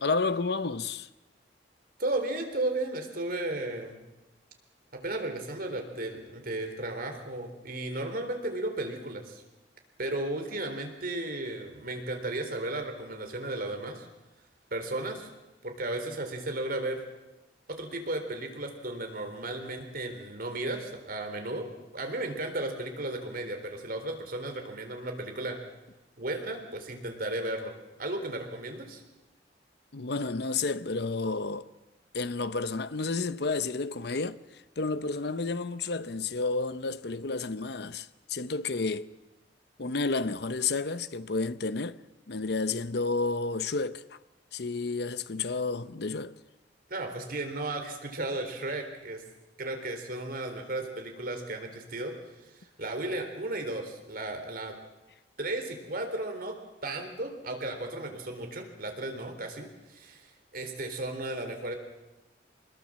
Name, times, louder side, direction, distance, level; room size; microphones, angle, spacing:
voice 1, 0.0-1.1 29.9-31.7 32.1-34.4 34.8-39.1 39.8-42.0 42.3-44.0 44.5-46.3, left 3 dB, 65° left, 0.8 m, -31 dB
voice 2, 2.0-4.0 4.9-9.4 10.0-14.1 14.7-15.3 15.6-17.0 17.7-25.6 26.2-27.7 28.0-29.0 46.9-49.2 49.6-54.8 55.4-56.6 56.8-61.8, right 2 dB, 55° right, 3.9 m, -34 dB
25.0 x 21.0 x 7.5 m
head